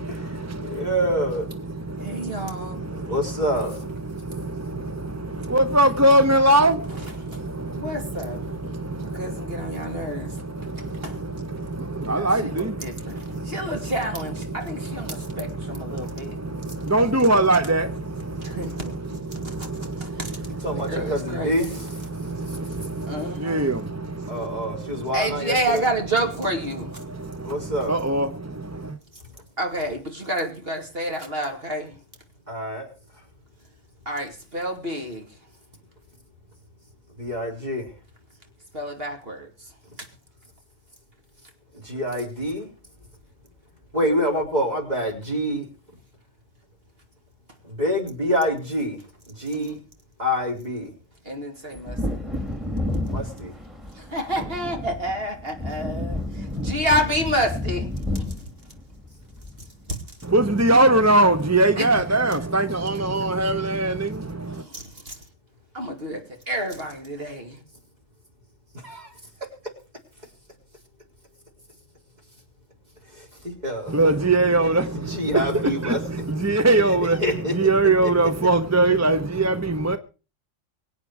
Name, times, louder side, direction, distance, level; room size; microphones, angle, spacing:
voice 1, 0.0-25.6 26.7-29.0 60.2-64.7 73.9-80.0, right 2 dB, 15° right, 0.7 m, -24 dB
voice 2, 0.6-1.5 3.1-3.8 20.6-21.7 24.3-25.8 27.4-27.9 32.5-32.9 37.2-37.9 41.7-42.7 43.9-45.7 47.6-49.0 49.4-49.8 50.2-50.9 53.1-53.5 68.8-69.1 73.1-73.9 75.1-76.0 77.2-77.5, equal, 35° right, 4.2 m, -26 dB
voice 3, 2.0-2.8 7.3-7.4 7.7-10.3 10.8-11.2 12.0-16.4 18.4-19.4 20.0-20.4 20.8-21.8 23.1-23.7 25.1-27.0 29.6-32.0 34.1-35.4 38.7-39.7 40.0-40.1 49.5-49.8 51.2-52.3 53.9-57.9 58.1-58.4 59.9-60.0 61.8-61.9 64.6-65.2 65.7-67.6, right 1 dB, 50° right, 2.9 m, -29 dB
Wind / Thunder, 51.7-60.0 60.3-60.4, left 1 dB, ahead, 2.4 m, -31 dB
23.5 x 8.9 x 4.8 m
omnidirectional pair, 1.3 m